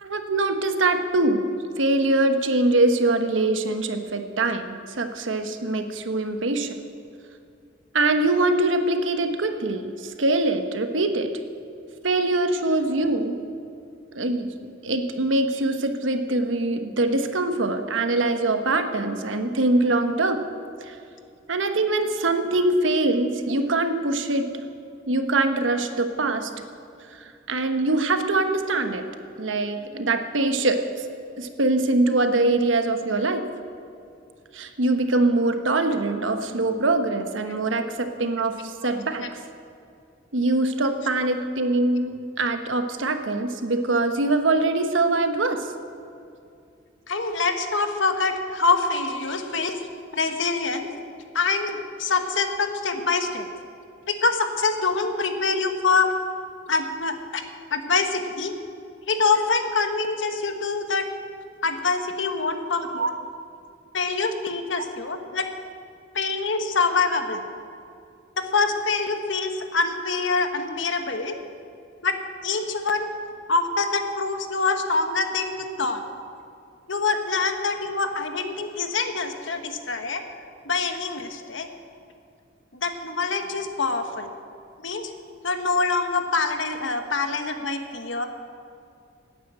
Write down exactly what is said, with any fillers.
I have noticed that too. Failure changes your relationship with time. Success makes you impatient. And you want to replicate it quickly, scale it, repeat it. Failure shows you, uh, it makes you sit with the, the discomfort, analyze your patterns, and think long term. And I think when something fails, you can't push it, you can't rush the past, and you have to understand it. Like that patience spills into other areas of your life. You become more tolerant of slow progress and more accepting of setbacks. You stop panicking at obstacles because you have already survived worse. And let's not forget how failures build resilience and success from step by step. Because success don't prepare you for adv- adversity, it often convinces you to that adversity won't hurt you. Failure teaches you that pain is survivable. The first failure feels unbear- unbearable, but each one after that proves you are stronger than you thought. You will learn that your identity isn't just destroyed by any mistake. That knowledge is powerful. Means you are no longer paralyzed, uh, paralyzed by fear.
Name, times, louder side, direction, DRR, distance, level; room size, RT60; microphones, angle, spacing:
voice 1, 0.0-1.4 1.8-6.8 7.9-11.3 12.0-13.4 14.1-14.5 14.8-20.4 20.9-21.0 21.5-24.6 25.1-26.6 27.1-29.0 29.4-31.1 31.4-33.4 34.5-39.3 40.3-45.7 62.8-63.1, right 2 dB, 80° right, 7 dB, 1.2 m, -23 dB
voice 2, 47.1-49.7 50.1-50.9 51.3-53.5 54.1-56.1 56.7-57.4 57.7-58.5 59.1-61.0 61.6-63.1 63.9-65.5 66.1-67.4 68.5-71.4 72.0-72.1 72.4-73.1 73.5-76.0 76.9-80.2 80.6-81.7 82.8-84.3 84.8-85.1 85.4-88.3, left 4 dB, 75° left, 7 dB, 1.3 m, -25 dB
17.5 x 9.3 x 7.5 m, 2.5 s
head